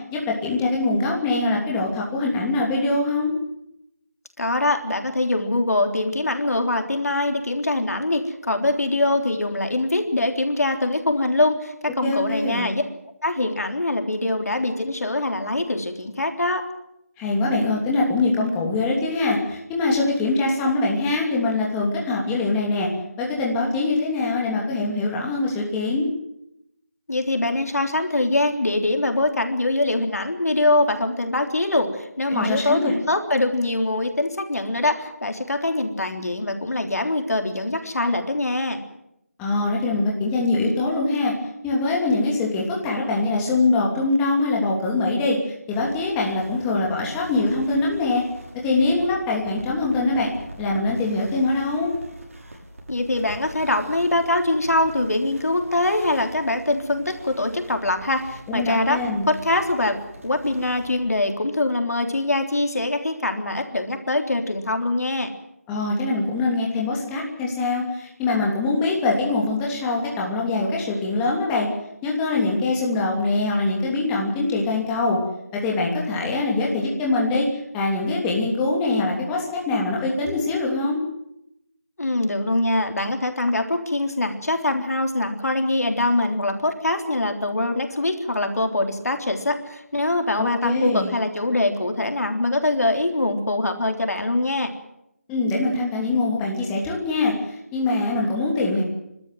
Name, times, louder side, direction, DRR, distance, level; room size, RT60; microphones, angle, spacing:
voice 1, 0.0-3.3 12.0-12.7 17.2-22.9 23.2-26.1 32.3-32.9 39.4-41.3 41.6-48.2 48.6-50.3 50.6-51.9 58.5-59.3 65.7-71.7 72.0-75.2 75.5-81.0 90.4-91.2 95.3-98.8, left 3 dB, 10° left, -2 dB, 2.9 m, -23 dB
voice 2, 4.4-12.8 13.2-16.6 27.1-38.8 52.9-60.0 60.2-65.3 82.0-94.7, left 2 dB, 80° left, 5 dB, 3.5 m, -23 dB
sound 1, 45.7-60.9, right 1 dB, 60° right, 6.3 m, -43 dB
29.0 x 13.0 x 9.3 m, 0.82 s
figure-of-eight pair, 165°, 8 cm